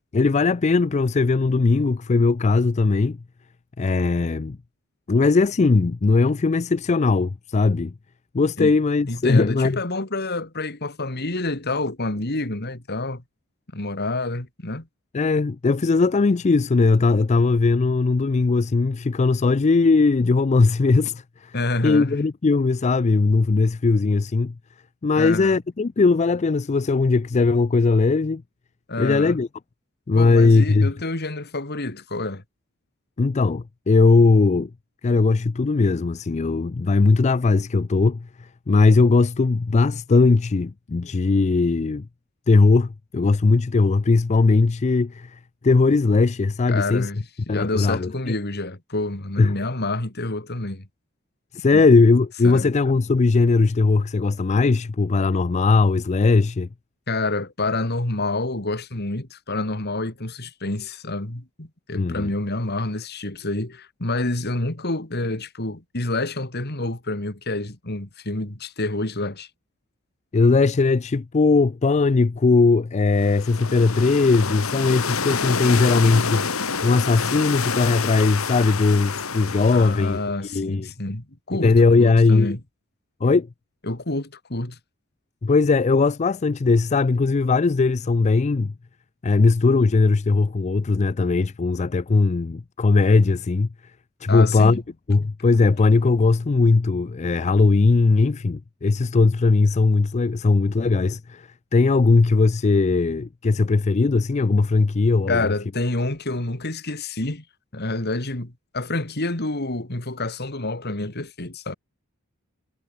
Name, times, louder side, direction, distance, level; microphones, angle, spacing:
voice 1, 0.1-3.2 3.8-4.6 5.1-7.9 8.3-9.8 15.1-21.6 21.8-24.5 25.0-28.4 29.0-29.5 30.1-30.9 33.2-34.7 35.0-38.3 38.7-42.1 42.5-45.4 45.6-47.1 47.5-48.3 49.4-49.6 51.5-56.7 61.9-62.3 70.3-76.5 76.8-80.2 80.5-80.9 81.6-82.5 83.2-83.5 85.4-88.7 89.2-93.7 94.2-94.8 95.1-105.5, left 3 dB, 35° left, 0.4 m, -19 dB
voice 2, 9.1-13.2 13.7-14.9 21.5-22.2 25.2-25.6 28.9-29.4 30.1-32.4 46.7-50.8 51.7-51.9 52.4-52.7 57.1-69.5 79.7-82.6 83.8-84.8 94.3-94.8 105.3-107.4 107.7-111.7, left 2 dB, 50° left, 2.7 m, -28 dB
sound 1, 73.2-80.2, left 5 dB, 80° left, 2.5 m, -28 dB
head